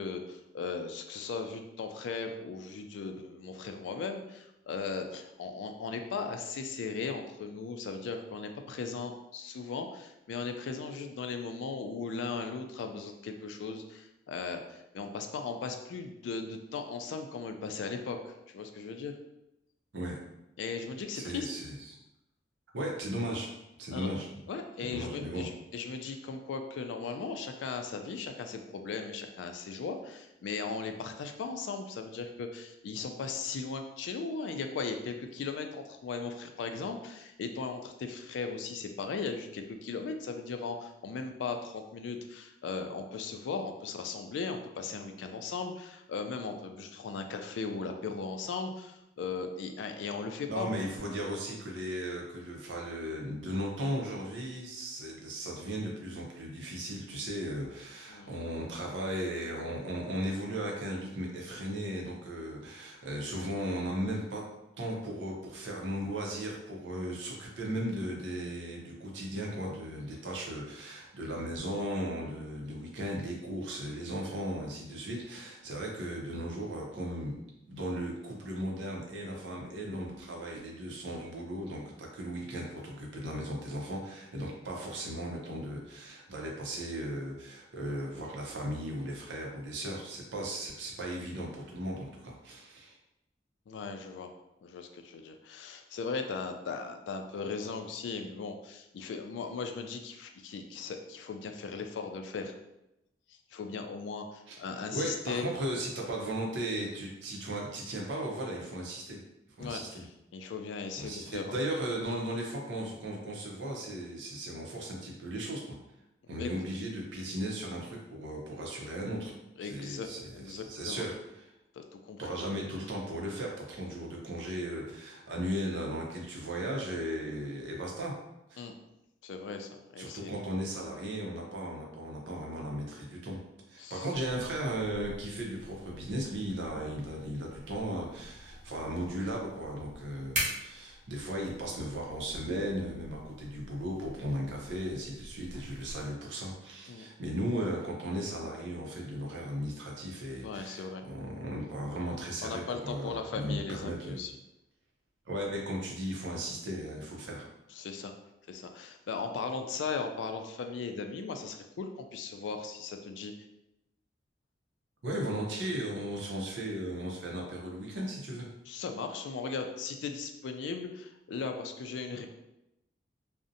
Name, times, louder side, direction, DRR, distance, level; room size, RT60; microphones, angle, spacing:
voice 1, 0.0-19.1 20.6-21.5 23.9-24.1 24.5-50.7 58.1-58.4 93.7-94.3 94.6-102.5 103.5-105.4 109.6-109.8 110.3-111.5 116.4-116.5 119.6-120.1 120.3-121.1 121.8-122.3 128.6-128.7 129.2-130.3 133.8-134.1 146.9-147.1 150.4-151.0 152.4-154.3 157.8-158.1 158.5-163.3 168.7-172.3, left 5 dB, 85° left, 6 dB, 0.3 m, -37 dB
voice 2, 21.1-22.0 22.7-23.5 23.8-24.3 24.9-25.5 50.5-64.4 64.8-77.4 77.7-93.0 104.5-104.6 104.9-109.2 109.6-110.0 111.0-115.8 116.3-119.3 119.6-121.5 122.2-128.2 128.5-128.7 130.0-133.4 133.7-154.2 155.3-157.4 165.0-168.5, right 1 dB, 85° right, -1 dB, 0.6 m, -36 dB
sound 1, 134.1-146.0, equal, 45° right, 0.8 m, -44 dB
2.6 x 2.1 x 2.5 m, 0.89 s
head